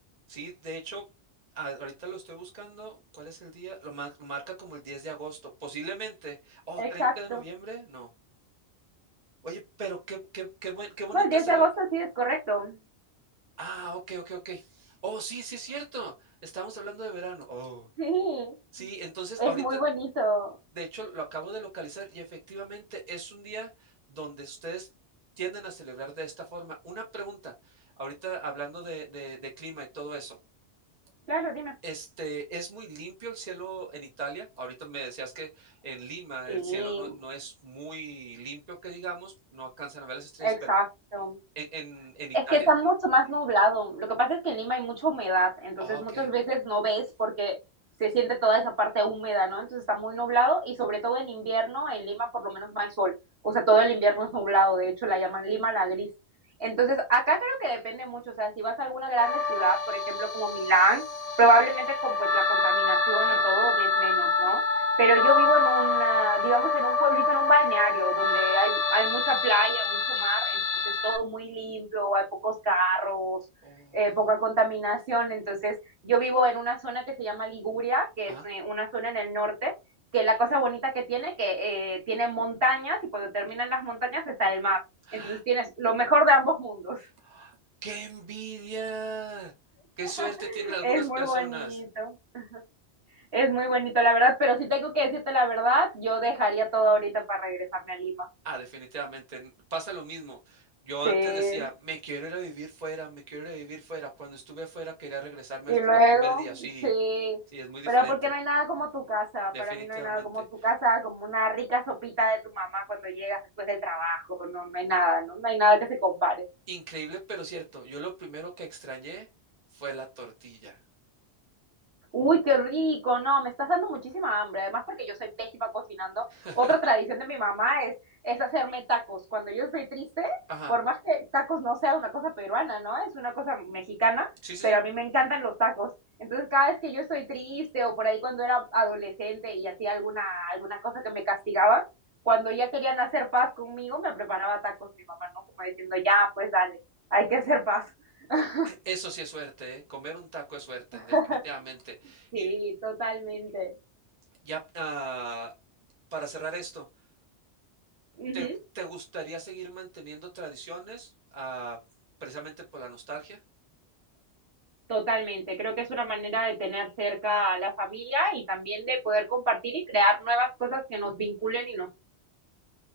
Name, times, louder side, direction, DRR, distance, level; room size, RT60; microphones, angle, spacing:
voice 1, 0.3-1.0 1.5-8.1 9.4-11.6 13.6-17.9 18.7-19.8 20.7-24.9 25.4-30.4 31.8-40.7 41.6-42.7 45.8-46.3 63.2-63.4 73.6-74.2 78.3-78.4 85.1-85.4 87.0-87.5 87.8-89.5 90.0-91.8 98.4-105.8 106.1-106.9 107.5-108.1 109.5-110.7 116.7-119.3 119.7-120.8 126.3-126.7 130.5-130.7 134.4-134.8 148.6-151.1 151.4-152.5 154.4-155.5 156.1-156.9 158.3-158.5 158.7-161.8 162.2-163.4, right 4 dB, 40° right, -2 dB, 0.9 m, -38 dB
voice 2, 6.8-7.4 11.1-12.8 18.0-18.6 19.4-20.5 31.3-31.7 36.5-37.1 40.4-40.8 41.1-41.4 42.3-47.6 48.0-53.1 53.4-56.1 56.6-61.0 61.4-64.6 65.0-70.6 71.0-73.4 73.9-75.8 76.0-79.7 80.1-84.8 85.1-87.1 90.2-92.1 92.3-92.6 93.3-98.3 101.0-101.7 105.7-106.4 106.8-107.4 107.9-116.4 122.1-126.2 126.6-127.9 128.2-130.4 130.7-134.3 134.6-135.9 136.2-141.8 142.3-144.7 145.6-146.8 147.1-147.9 148.3-148.7 151.1-151.4 152.3-153.7 158.2-158.6 164.9-171.9, right 1 dB, 60° right, -3 dB, 1.8 m, -26 dB
sound 1, 59.2-71.2, left 4 dB, 55° left, 0.4 m, -26 dB
6.2 x 2.2 x 2.5 m, 0.24 s
omnidirectional pair, 1.1 m